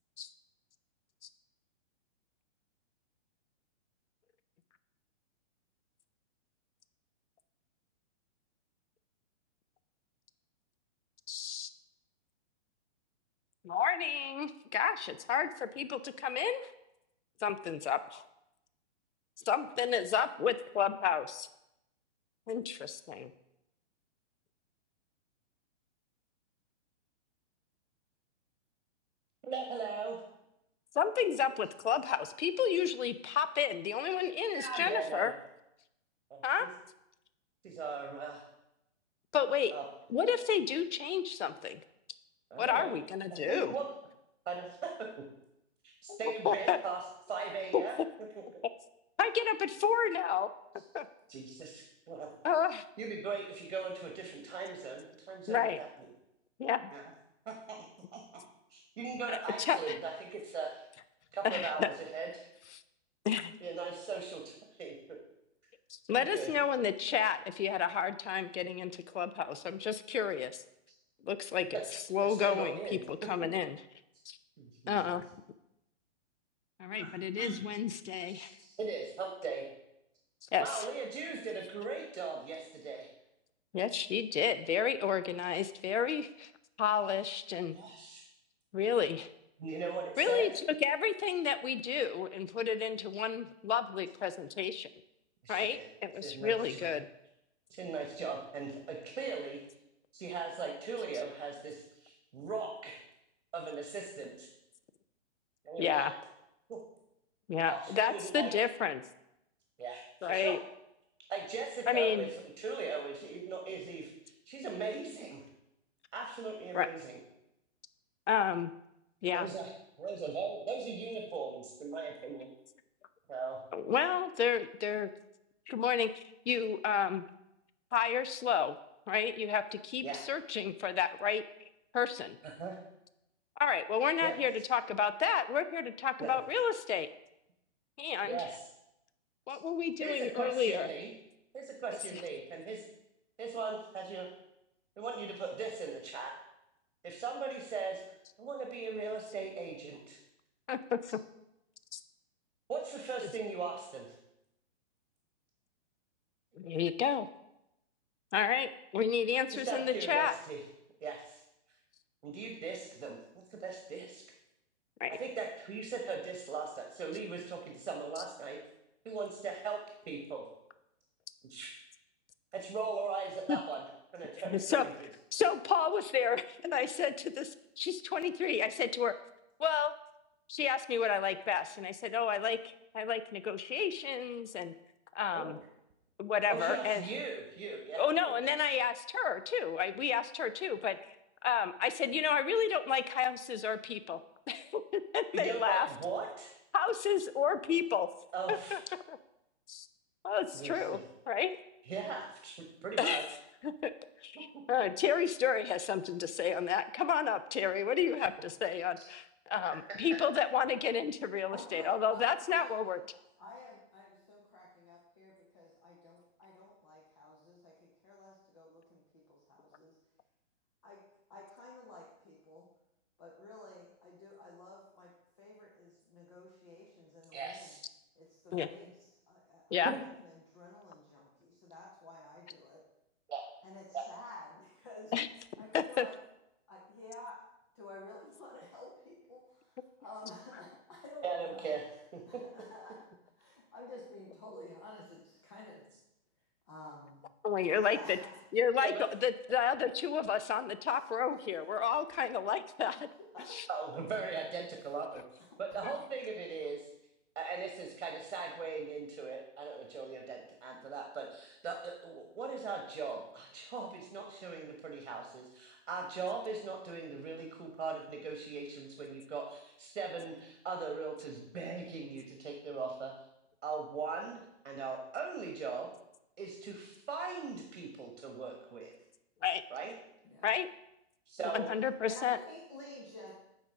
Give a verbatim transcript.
Morning. Gosh, it's hard for people to come in. Something's up. Something is up with Clubhouse. Interesting. Hello, hello. Something's up with Clubhouse. People usually pop in. The only one in is Jennifer. Huh? These are. Uh, but wait, uh, what if they do change something? What are we going to do? I don't know. Stay in bed past five a m I get up at four now. Jesus. Well, uh, you'd be great if you go into a different time zone. Time zone right. Yeah. yeah. You can go to Iceland. I think it's a couple of hours ahead. Be a nice social time. Let okay. us know in the chat if you had a hard time getting into Clubhouse. I'm just curious. Looks like it's slow going, people coming in. Uh-uh. All right, but it is Wednesday. It is, hump day. Yes. Wow, Leah Jews did a great job yesterday. Yes, she did. Very organized, very polished, and really, you know what it really said? Took everything that we do and put it into one lovely presentation, right? It was really good. It's a nice job, and uh, clearly, she has, like Tulio has this rock of an assistant. Yeah. Yeah, that's the difference. Yeah. Right. Like Jessica, I mean, with Tulio is, is not is he, she's amazing. Absolutely amazing. Right. Um, yeah. Those are, those, are, those are uniforms, in my opinion. So. Well, they're, they're, good morning. You um, hire slow. Right? You have to keep yeah. searching for that right person. Uh-huh. All right. Well, we're not yes. here to talk about that. We're here to talk yes. about real estate. And yes. what were we doing here's earlier? Lee. Here's a question, Lee. And this, this one has you. We want you to put this in the chat. If somebody says, I want to be a real estate agent, what's the first thing you ask them? There you go. All right, we need answers in the chat. Yes. And do you disc them? What's the best disc? Right. I think that you said her disc last night. So Lee was talking to someone last night who wants to help people. Let's roll our eyes at that one. So, so Paul was there, and I said to this, she's twenty-three. I said to her, well, she asked me what I like best, and I said, oh, I like, I like negotiations and. Um, oh. Whatever. Oh, and you, you, yeah. Oh no, and then I asked her too. I, we asked her too, but um, I said, you know, I really don't like houses or people. They laughed. Like what? Houses or people. Oh, well, it's true, right? Yeah, pretty much. uh, Terry Story has something to say on that. Come on up, Terry. What do you have to say on um, people that want to get into real estate? Although that's not what we're. T- I, I kind of like people, but really, I do. I love, my favorite is negotiations and yes. winning. It's the yeah. race. I, I, yeah. I'm an adrenaline junkie, so that's why I do it. And it's sad because I feel like, I, yeah, do I really want to help people? Um, I don't, I don't care. I'm just being totally honest. It's kind of. Um, oh, you're like the you're like the, the, the other two of us on the top row here. We're all kind of like that. Oh, we're very identical, aren't we? But the whole thing of it is, and this is kind of segueing into it. I don't know, Joel, you have to add to that. But the, the, what is our job? Our job is not showing the pretty houses. Our job is not doing the really cool part of negotiations when you've got seven other realtors begging you to take their offer. Our one and our only job is to find people to work with. Right. Right? Right? So one hundred percent. Legion,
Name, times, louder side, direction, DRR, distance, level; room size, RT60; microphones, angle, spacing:
voice 1, 11.3-11.7 13.6-16.6 17.4-18.2 19.5-21.5 22.5-23.3 31.0-35.3 36.4-36.7 39.3-39.7 40.1-41.8 42.6-43.7 46.1-46.2 46.4-46.8 47.7-47.8 49.2-50.5 50.9-51.1 52.4-52.8 55.5-55.8 56.6-56.8 59.3-60.0 61.4-61.9 63.2-63.5 65.9-70.6 71.2-73.8 74.3-74.4 74.9-75.2 76.8-78.5 80.5-80.6 83.7-86.5 86.8-87.8 88.7-89.3 90.2-90.5 90.8-94.9 95.5-97.1 105.8-106.1 107.5-109.0 110.2-110.6 111.9-112.3 116.7-116.9 118.3-118.7 119.2-119.5 123.7-125.1 125.7-127.2 127.9-128.8 129.1-131.4 131.9-132.4 133.6-137.1 138.0-138.4 139.5-140.9 142.1-142.2 150.7-151.2 151.9-152.0 156.6-157.3 158.3-160.3 165.0-165.2 173.5-173.6 174.4-174.8 175.3-179.1 179.6-179.9 180.5-184.7 185.1-185.6 186.2-187.0 188.0-191.0 191.4-194.2 194.5-195.9 196.7-198.1 198.5-198.8 199.1-199.2 199.7-199.9 200.2-201.0 201.3-201.5 203.0-203.3 203.6-203.9 204.2-213.0 228.5-228.7 229.7-229.9 235.1-235.3 235.7-236.1 247.4-248.2 248.5-248.9 249.2-253.1 253.5-253.6 255.8-255.9 279.4-279.6 280.4-280.7 281.5-282.4, left 8 dB, 70° left, 14 dB, 0.6 m, -31 dB
voice 2, 29.4-30.2 34.5-35.3 36.3-36.7 37.6-38.4 39.7-39.8 42.5-43.0 43.3-43.8 44.5-44.9 45.8-47.0 47.3-48.0 48.5-48.6 49.8-49.9 51.3-52.3 53.0-55.9 56.9-57.0 57.5-58.2 58.7-60.9 61.3-62.5 63.6-64.5 64.8-64.9 66.1-66.5 72.2-73.0 73.4-73.5 74.6-75.0 76.9-77.7 78.3-79.6 80.6-83.1 87.7-88.2 89.6-90.5 95.4-95.9 96.2-96.8 97.8-99.6 100.1-103.0 103.5-104.5 105.6-106.1 106.7-106.8 107.7-108.6 109.8-110.5 111.3-115.4 116.1-117.2 119.3-119.7 120.0-122.5 123.3-123.6 130.0-130.2 132.4-132.8 134.2-134.3 136.2-136.3 138.2-138.6 139.5-139.6 140.0-141.1 141.5-142.8 143.4-144.3 145.0-146.3 147.0-148.0 148.4-150.2 152.7-154.1 159.5-160.6 161.0-161.4 162.2-163.2 163.5-164.2 165.2-168.6 169.0-169.8 170.1-170.4 171.4-171.7 172.5-173.8 174.1-175.1 185.3-185.5 186.5-188.0 195.3-196.5 198.3-198.8 200.5-201.0 201.8-202.5 202.8-203.2 204.5-204.9 210.1-210.4 227.3-227.8 229.8-229.9 233.3-233.4 233.9-234.0 241.2-241.8 242.1-242.4 248.8-249.0 253.7-255.2 255.6-256.9 257.3-273.1 273.6-275.9 276.4-278.9 279.7-279.9 281.3-281.7, right 5 dB, 60° right, 3 dB, 1.3 m, -39 dB
voice 3, 211.5-213.0 213.4-219.0 219.3-220.0 220.8-221.0 221.3-222.6 223.2-225.1 225.4-227.8 228.2-228.9 229.3-232.8 233.6-235.1 235.6-236.1 236.7-237.4 237.7-241.8 242.3-243.1 243.4-245.8 246.7-247.2 247.7-248.4 250.9-251.1 251.6-251.7 253.2-253.6 255.4-255.6 280.2-280.5 282.1-283.3, left 2 dB, 25° left, -4 dB, 0.9 m, -51 dB
9.7 x 4.0 x 4.8 m, 0.83 s
hypercardioid pair, 175°, 36 cm